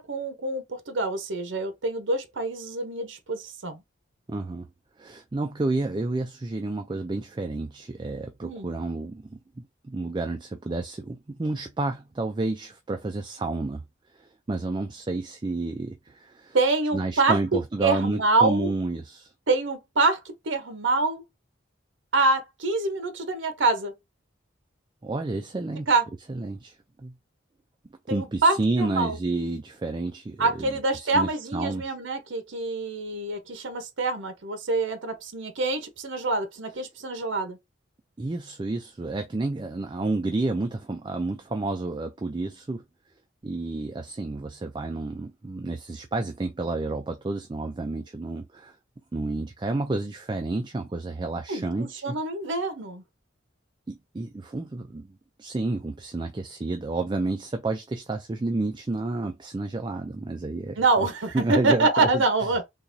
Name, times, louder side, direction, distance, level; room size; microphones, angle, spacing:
voice 1, 0.0-3.8 8.4-8.7 16.5-17.4 17.8-18.7 19.5-21.2 22.1-23.9 25.9-26.1 28.1-29.2 30.4-37.6 51.5-53.0 60.8-62.6, right 3 dB, 70° right, 0.9 m, -25 dB
voice 2, 4.3-4.7 5.0-13.8 14.1-16.6 16.9-19.3 25.0-26.0 26.3-26.8 27.0-27.1 28.1-31.9 38.2-42.8 43.4-48.8 49.1-52.2 53.9-55.1 55.4-60.8 61.3-62.2, right 2 dB, 20° right, 0.3 m, -30 dB
3.9 x 2.9 x 2.6 m
head